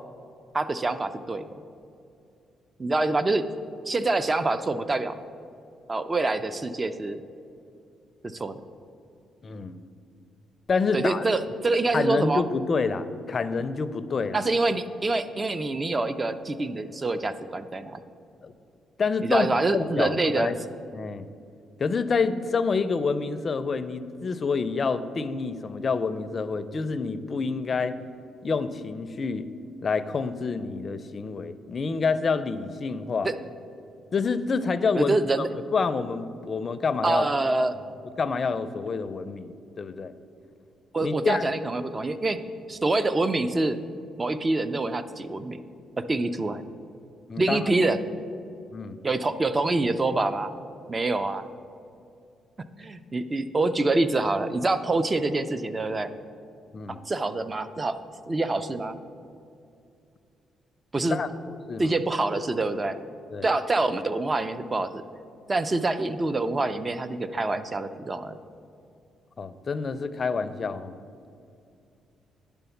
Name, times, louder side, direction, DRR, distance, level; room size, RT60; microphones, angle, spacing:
voice 1, 0.5-1.4 2.8-3.4 3.9-5.1 5.9-7.2 8.2-8.6 10.9-12.4 14.3-18.0 19.2-20.5 33.2-33.3 35.0-35.5 37.0-37.8 40.9-42.4 42.7-43.8 44.2-45.6 46.0-46.6 47.4-48.0 49.0-50.5 50.9-51.5 52.8-56.1 56.9-58.0 58.3-59.0 60.9-61.2 61.8-63.0 63.4-65.0 65.5-68.4, right 2 dB, 25° right, 12 dB, 0.4 m, -26 dB
voice 2, 9.4-9.8 10.7-11.3 11.9-14.4 18.4-18.5 19.0-20.5 20.9-21.3 21.8-28.0 28.4-29.5 29.8-33.3 34.1-35.5 35.7-37.3 38.2-40.1 41.0-41.5 47.3-47.6 48.7-49.0 56.7-57.0 61.1-61.9 63.3-63.5 69.4-71.0, left 4 dB, 40° left, 12 dB, 0.4 m, -28 dB
10.0 x 3.5 x 7.0 m, 2.5 s
cardioid pair, 90°, 0 cm